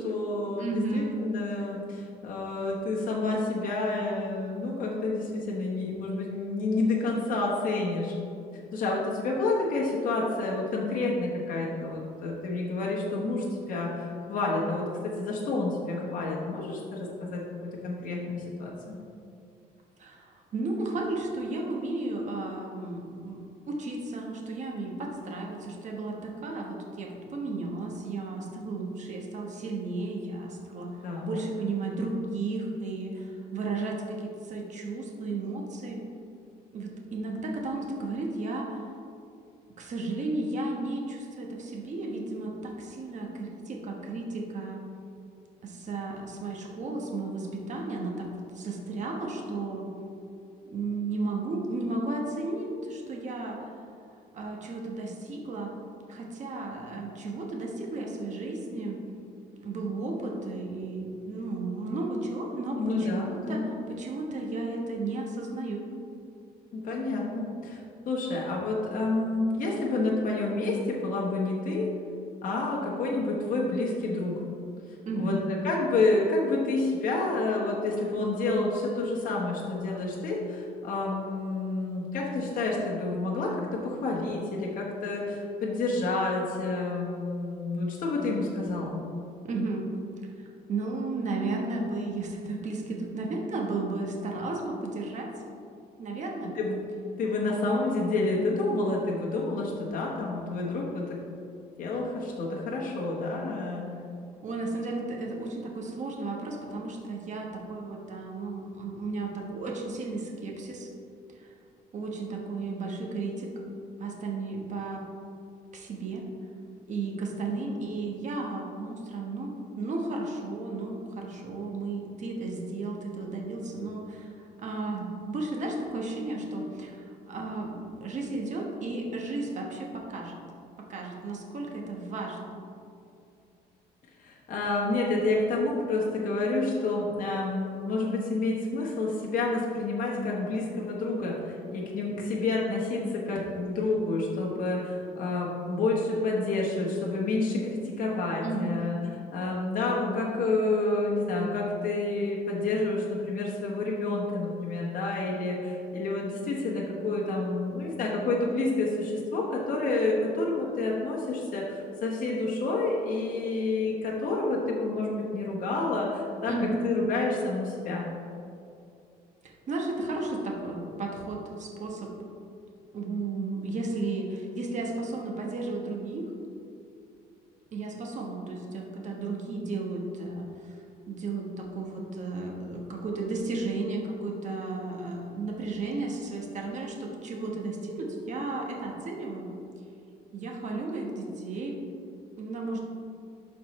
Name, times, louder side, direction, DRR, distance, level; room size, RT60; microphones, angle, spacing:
voice 1, 0.0-8.1 8.7-17.4 17.8-19.0 31.0-31.4 62.8-63.7 66.7-67.8 68.1-71.9 72.4-74.3 74.9-89.0 96.5-96.8 97.2-101.2 101.8-103.8 134.2-148.9 149.3-168.1, left 2 dB, 55° left, -3 dB, 1.1 m, -29 dB
voice 2, 0.6-1.2 20.0-36.0 36.7-38.9 39.8-44.8 45.6-49.9 50.6-53.7 54.3-55.7 56.1-59.0 59.6-65.8 75.0-75.5 89.4-89.9 90.2-95.3 96.0-96.5 97.4-97.6 104.4-110.9 111.3-111.5 111.9-113.5 114.0-115.0 115.7-116.2 116.9-119.5 119.8-130.4 130.9-132.6 148.4-149.0 166.5-167.2 169.4-172.1 172.9-176.3 177.7-180.8 181.1-189.5 190.3-191.7 192.4-192.8, right 3 dB, 45° right, 0 dB, 1.2 m, -34 dB
11.5 x 4.2 x 3.2 m, 2.5 s
cardioid pair, 110°, 17 cm